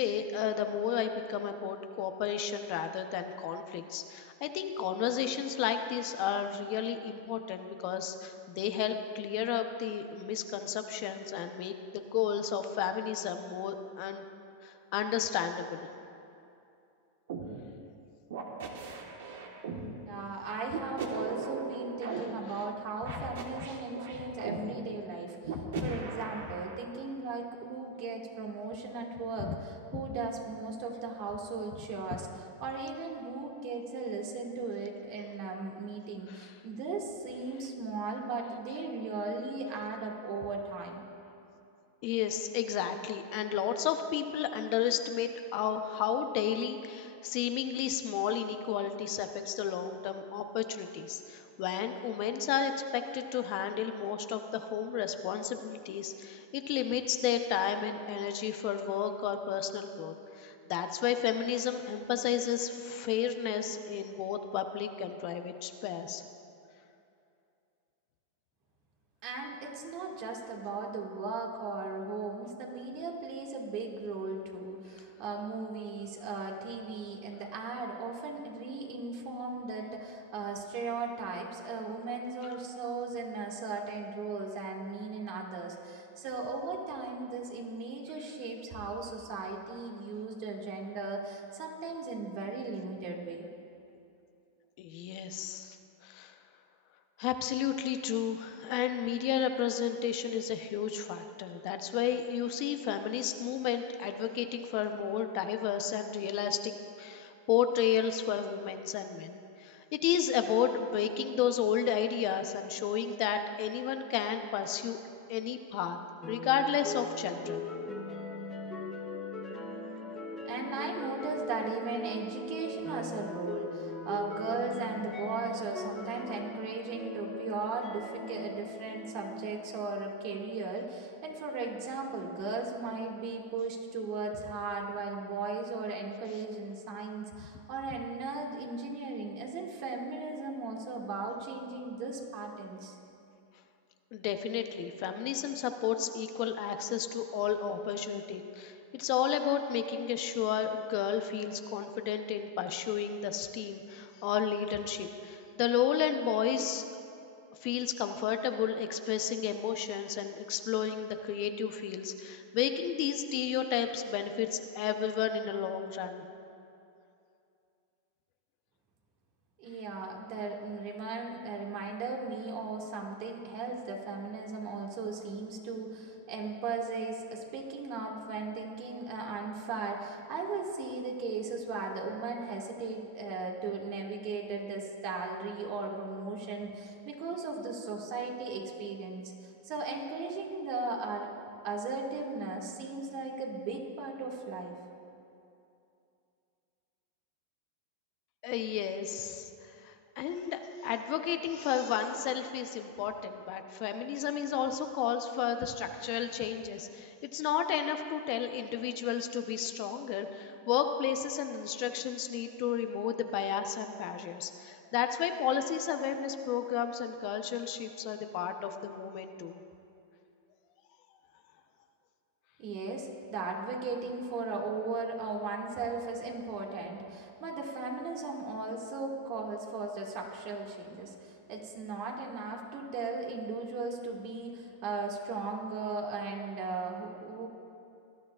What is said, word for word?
Say, uh, the more I become about cooperation rather than conflicts. I think conversations like this are really important because they help clear up the misconceptions and make the goals of feminism more un- understandable. Yeah, I have also been thinking about how feminism influence everyday life. For example, thinking like who gets promotion at work, who does most of the household chores, or even who gets a listen to it in a meeting. This seems small, but they really add up over time. Yes, exactly. And lots of people underestimate how, how daily, seemingly small inequalities affects the long-term opportunities. When women are expected to handle most of the home responsibilities, it limits their time and energy for work or personal growth. That's why feminism emphasizes fairness in both public and private spheres. And it's not just about the work or homes, the media plays a big role too. Uh, movies, uh, T V, and the ad often reinform that uh, stereotypes. Uh, women are shows in uh, certain roles and mean in others. So, over time, this image shapes how society views the gender, sometimes in very limited way. Yes. Absolutely true. And media representation is a huge factor. That's why you see feminist movement advocating for more diverse and realistic portrayals for women and men. It is about breaking those old ideas and showing that anyone can pursue any path, regardless of gender. And I noticed that even education has a role. Uh, girls and the boys are sometimes encouraging to pure diffi- different subjects or a career. And for example, girls might be pushed towards art while boys are encouraged in science or in engineering. Isn't feminism also about changing these patterns? Definitely, feminism supports equal access to all opportunities. It's all about making sure girl feels confident in pursuing the STEAM or leadership. The lowland boys feels comfortable expressing emotions and exploring the creative fields. Breaking these stereotypes benefits everyone in the long run. Yeah, that remind, uh, reminder me of something else. The feminism also seems to emphasize speaking up when thinking uh, unfair. I will see the cases where the woman hesitate uh, to navigate the salary or promotion because of the society experience. So encouraging the uh, assertiveness seems like a big part of life. Uh, yes. And advocating for oneself is important, but feminism is also calls for the structural changes. It's not enough to tell individuals to be stronger. Workplaces and instructions need to remove the bias and barriers. That's why policies, awareness programs, and cultural shifts are the part of the movement too. Yes, the advocating for uh, over uh, oneself is important, but the feminism also calls for the structural changes. It's not enough to tell individuals to be uh, stronger and uh, who,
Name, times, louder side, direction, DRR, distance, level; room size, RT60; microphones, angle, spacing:
voice 1, 0.0-14.2 14.6-15.9 25.5-26.0 29.5-29.6 29.9-30.0 36.3-36.5 42.0-66.2 94.8-95.8 96.0-96.4 97.2-115.0 115.3-116.0 116.3-117.7 144.1-156.9 157.6-166.2 198.4-199.5 199.8-219.6, left 9 dB, 55° left, 7 dB, 0.8 m, -32 dB
sound 1, 17.3-17.5 18.3-19.8 20.7-22.2 23.1-24.6 25.4-26.8, right 6 dB, 75° right, 1.4 m, -38 dB
voice 2, 20.1-41.0 69.2-93.5 120.4-143.0 169.6-191.3 191.6-194.7 222.6-237.5, right 4 dB, 55° right, 0 dB, 2.0 m, -37 dB
sound 2, 116.2-129.5, left 2 dB, 20° left, 1.8 m, -40 dB
19.0 x 11.5 x 2.5 m, 2.6 s
hypercardioid pair, 105°, 0 cm